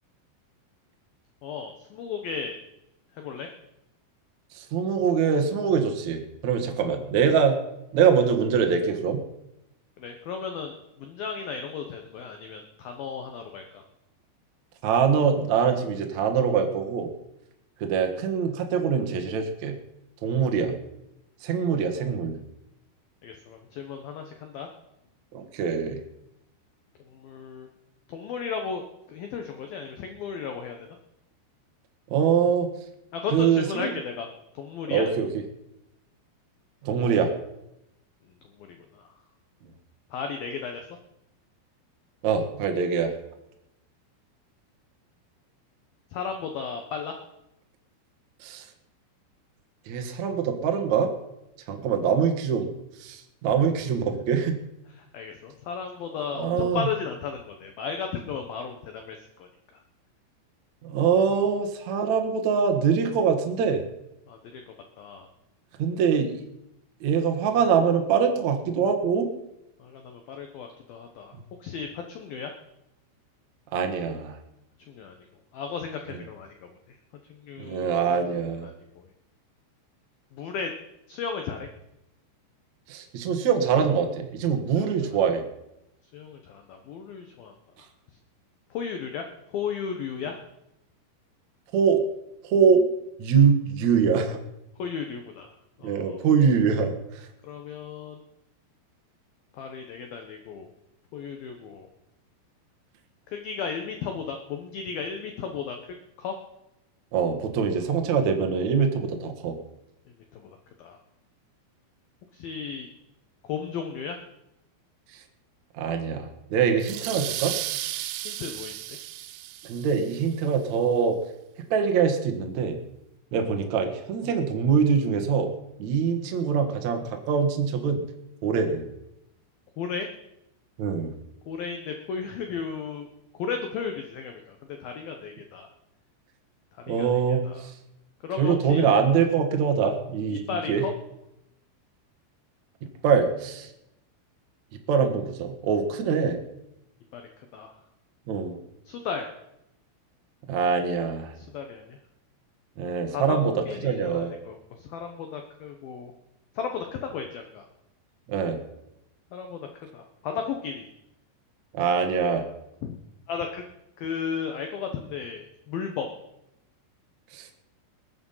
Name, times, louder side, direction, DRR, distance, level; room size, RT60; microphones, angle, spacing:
voice 1, 1.4-2.6 3.2-3.5 10.0-13.8 23.2-24.7 27.0-27.7 28.1-30.9 33.1-34.3 34.5-35.1 38.6-39.1 40.1-40.9 46.1-47.2 53.5-53.6 55.0-59.5 64.3-65.3 69.8-71.3 71.6-72.6 74.9-75.2 75.5-77.0 77.3-79.1 80.3-80.7 81.1-81.7 84.8-84.9 86.1-87.5 88.7-90.4 94.8-95.5 95.8-96.3 97.4-98.2 99.5-100.7 101.1-101.9 103.3-106.4 110.3-110.5 110.8-111.0 112.3-112.9 113.4-114.2 117.1-117.2 118.2-119.0 129.8-130.1 131.5-133.1 133.3-135.7 136.7-137.6 138.2-138.9 140.3-140.9 147.1-147.7 148.9-149.3 151.4-152.0 153.1-153.4 153.7-156.1 156.5-157.7 159.3-160.9 162.8-163.0 163.3-163.6 164.0-166.2, left 6 dB, 80° left, 5 dB, 2.1 m, -35 dB
voice 2, 4.5-7.6 7.9-9.2 14.8-17.1 17.8-19.8 20.2-20.7 21.4-22.4 25.3-26.0 32.1-32.7 33.3-33.9 34.9-35.3 36.8-37.3 42.2-43.1 48.4-48.6 49.9-51.1 51.7-52.7 53.0-54.6 56.3-56.9 60.8-63.8 65.8-66.4 67.0-69.3 73.7-74.4 77.6-78.7 82.9-85.4 91.7-92.0 92.4-92.9 93.2-94.4 95.8-97.3 107.1-109.6 115.8-117.5 119.6-121.2 121.7-122.8 123.3-125.5 125.8-128.0 128.4-128.8 130.8-131.1 136.9-137.7 138.4-140.8 143.0-143.7 144.9-146.4 148.3-148.6 150.5-151.3 152.8-153.5 153.8-154.3 158.3-158.6 161.7-162.4 167.3-167.5, right 6 dB, 65° right, 4 dB, 1.8 m, -24 dB
sound 1, 116.8-120.2, right 14 dB, 90° right, 3.5 m, -34 dB
21.5 x 8.6 x 5.6 m, 0.85 s
omnidirectional pair, 5.9 m